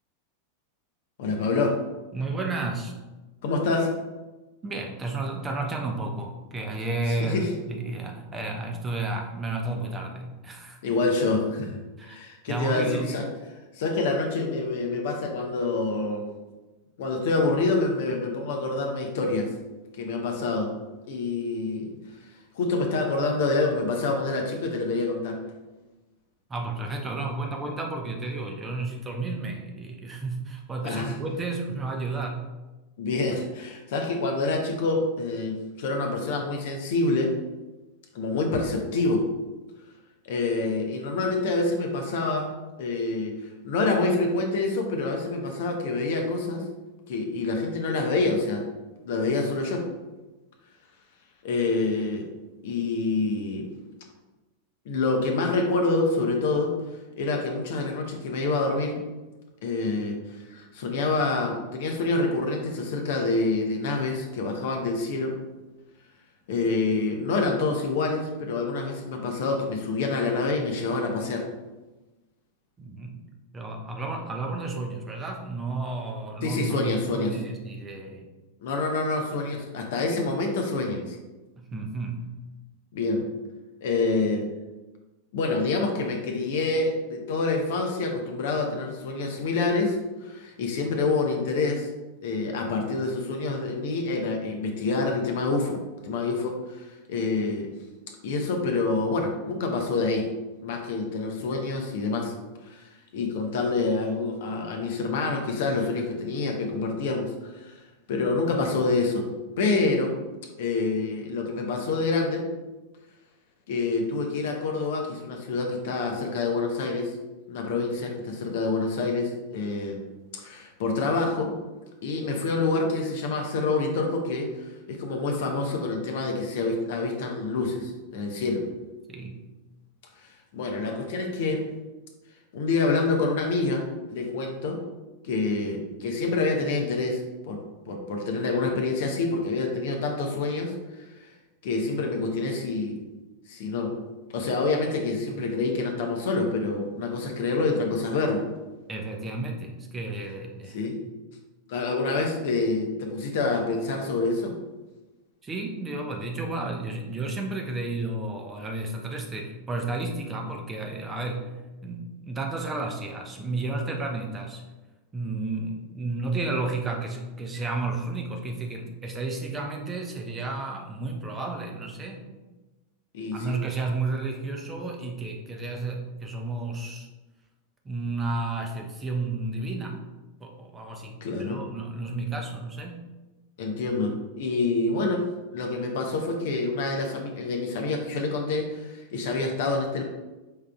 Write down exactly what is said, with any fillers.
Hola Pablo, Muy buenas. ¿cómo estás? Bien, trasno- trasnochando un poco, que ayer Sí, sí, a- eh, estuve a, me he levantado muy tarde. igual yo. ¿Qué Ya te iba a decir? aburrido. Sa- ¿Sabes que la noche me, me- me pasa cuando, cuando estoy aburrido me, me- me pongo a acordarme de historias que me han pasado? Y justo me estaba acordando de algo que me pasaba cuando era chico y te lo quería contar. Ah, pues perfecto, no, cuenta, cuenta, porque te digo, yo necesito dormirme y cualquier cosa que me Ah, cuentes me va a ayudar. bien. ¿Sabes que cuando era chico eh, yo era una persona muy sensible, como muy perceptivo? Eh, y normalmente a veces me pasaba, eh, no era muy frecuente eso, pero a veces me pasaba que veía cosas que, y la gente no las veía, o sea, las veía solo yo. Eh, y lo que más recuerdo, sobre todo, era que muchas de las noches que me iba a dormir, eh, soñaba, tenía sueños recurrentes acerca de, de naves que bajaban del cielo. Eh, no eran todos iguales, pero algunas veces me ha pasado que me subían a la nave y me llevaban a pasear. Ujú. Pero hablamos, hablamos de sueños, ¿verdad? No, Sí, no, sí, no de sueños, sueños. visiones ni de... No, no, no, no, sueños. Hasta ese momento sueños. Ujú. Bien. Eh, bueno, digamos que me crié de toda la infancia acostumbrado a tener sueños similares y siempre hubo un interés eh, a partir de esos sueños de mí en, a- en investigar el tema de U F O, el tema de U F O. eh, y eso, pero bueno, nunca pasó de ahí, más que tener sueños y demás. Y contarle a, algún- a, a mis hermanos quizás los sueños que tenía, que compartíamos. Pero nunca pasó de eso. Pero eh, lo que me pasó de grande, que tuve que ir a Córdoba, que es una ciudad que está cerca de Buenos Aires, una provincia que está cerca de Buenos Aires, eh, por trabajo, y me fui a un lugar que se llama Cerro Uritorco, que es como muy famoso con el tema de que se avis- avistan luces en el cielo. Sí. Bueno, la cuestión es que un día hablando con una amiga, le cuento que, que siempre había tenido interés por, por, por tener alguna experiencia así, porque había tenido tantos sueños que siempre me cuestioné si, si no. O sea, obviamente que siempre creí que no estamos solos, pero una cosa es creerlo y otra cosa es verlo. Efectivamente, es que eh, ¿Sí? ¿Al- ¿Alguna vez te, te pusiste a pensar sobre eso? sí, digo, de hecho, bueno, yo, yo siempre he creído en la vida extraterrestre, por estadística, porque, eh, a ver, tantas galaxias, millones de planetas, mm, no tiene lógica que, se- que seamos los únicos, que dice que estadísticamente sería muy probable, no sé, Y a menos sí, que seas muy religioso y que creas que somos una excepción divina o, o algo así, claro, pero no, no es mi caso, no sé. entiendo. Y bueno, lo que me pasó fue que una de las ami- de mis amigas que yo le conté, ella había estado en este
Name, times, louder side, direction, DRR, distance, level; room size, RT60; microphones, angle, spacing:
voice 1, 1.2-1.8 3.4-3.9 7.2-7.5 10.8-13.3 13.8-16.3 17.0-19.5 20.0-20.7 21.1-22.0 22.5-25.4 30.8-31.1 33.0-37.3 38.1-39.2 40.2-42.5 42.8-43.3 43.6-46.6 47.1-48.6 49.0-49.8 51.4-52.3 52.6-53.7 54.9-56.7 57.2-59.0 59.6-65.3 66.5-71.5 76.4-77.3 78.6-81.2 82.9-83.3 83.8-84.5 85.3-91.9 92.2-97.7 98.2-100.3 100.6-102.3 102.7-102.8 103.1-107.7 108.1-109.3 109.6-110.1 110.6-112.4 113.7-117.1 117.5-120.0 120.3-121.5 122.0-124.7 125.0-128.6 130.5-131.6 132.5-133.8 134.1-134.8 135.2-137.6 137.9-140.7 141.2-141.3 141.6-143.0 143.5-144.0 144.3-148.4 150.7-151.0 151.7-154.5 173.1-173.5 181.2-181.6 183.6-185.2 185.5-190.0, left 3 dB, 55° left, 3 dB, 0.7 m, -27 dB
voice 2, 2.1-2.9 4.6-10.8 12.0-12.2 12.5-13.1 26.5-32.5 72.8-73.2 73.5-78.3 81.6-82.3 129.1-129.4 148.9-150.8 151.0-151.1 155.4-164.6 165.1-172.3 173.3-177.1 177.8-180.1 180.4-183.0, right 3 dB, 15° right, 2 dB, 0.7 m, -32 dB
5.5 x 3.6 x 2.3 m, 1.1 s
figure-of-eight pair, 90°, 0 cm